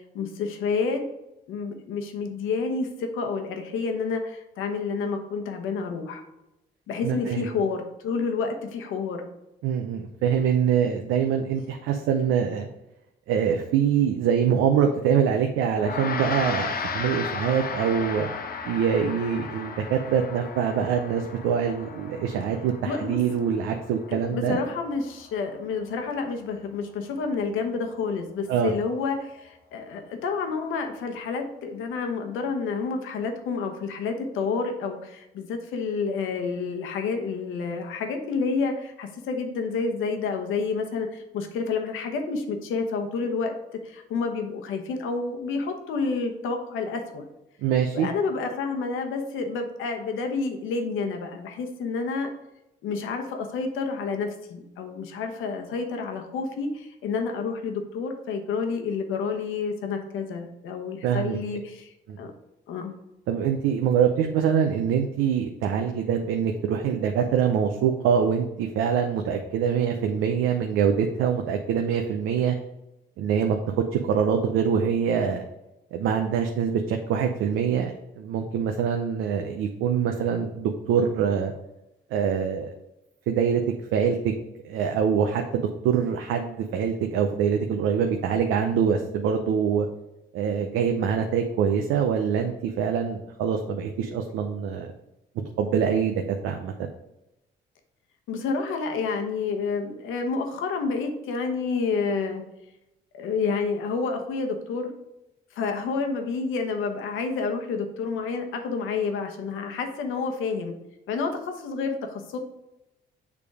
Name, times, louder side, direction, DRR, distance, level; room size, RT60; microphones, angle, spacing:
voice 1, 0.1-1.0 1.5-6.2 6.9-9.2 16.7-16.9 22.8-23.2 24.1-43.6 43.8-47.2 47.9-52.3 52.8-62.3 62.7-62.9 98.3-102.4 103.1-104.9 105.5-110.8 111.1-112.4, left 4 dB, 90° left, 4 dB, 1.0 m, -29 dB
voice 2, 7.0-7.5 9.6-12.7 13.3-18.3 18.7-24.6 28.5-28.7 47.6-48.1 61.0-61.4 62.1-62.2 63.3-72.5 73.2-75.4 75.9-81.5 82.1-82.7 83.3-83.6 83.9-84.3 84.6-89.9 90.3-94.9 95.6-96.7, right 7 dB, 90° right, 4 dB, 0.6 m, -24 dB
Gong, 15.7-25.4, left 5 dB, 50° left, 0.8 m, -35 dB
6.7 x 3.5 x 4.8 m, 0.93 s
cardioid pair, 90°, 20 cm